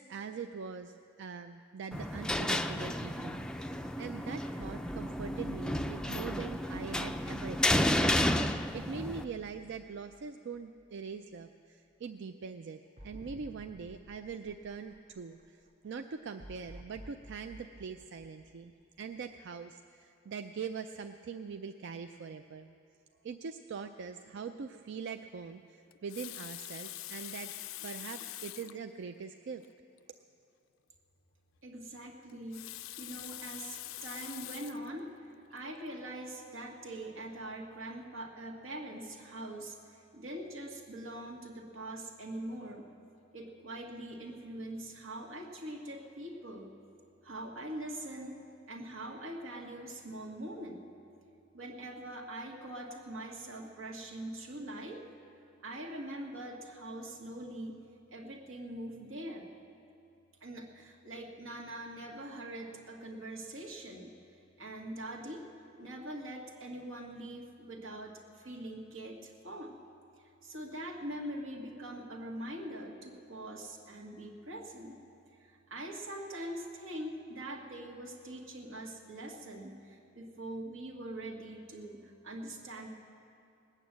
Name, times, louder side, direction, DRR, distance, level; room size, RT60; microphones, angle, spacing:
voice 1, 0.0-22.7 23.2-27.5 27.8-29.6, right 5 dB, 60° right, 8 dB, 0.4 m, -43 dB
sound 1, 1.9-9.2, left 1 dB, 5° left, 0.3 m, -32 dB
sound 2, 4.6-10.9 11.3-11.4 13.0-15.4 16.4-19.2, equal, 35° right, 0.9 m, -51 dB
Water tap faucet, 25.9-28.8 29.6-29.7 30.0-30.1 32.3-34.9 35.6-35.8, left 15 dB, 75° left, 0.4 m, -44 dB
voice 2, 31.6-32.7 33.0-42.9 43.3-46.7 47.2-48.4 48.7-50.9 51.5-55.0 55.6-57.8 58.1-59.5 60.4-64.1 64.6-65.5 65.8-69.8 70.4-75.0 75.4-82.9, right 1 dB, 85° right, -1 dB, 1.8 m, -43 dB
19.0 x 9.1 x 7.5 m, 2.6 s
head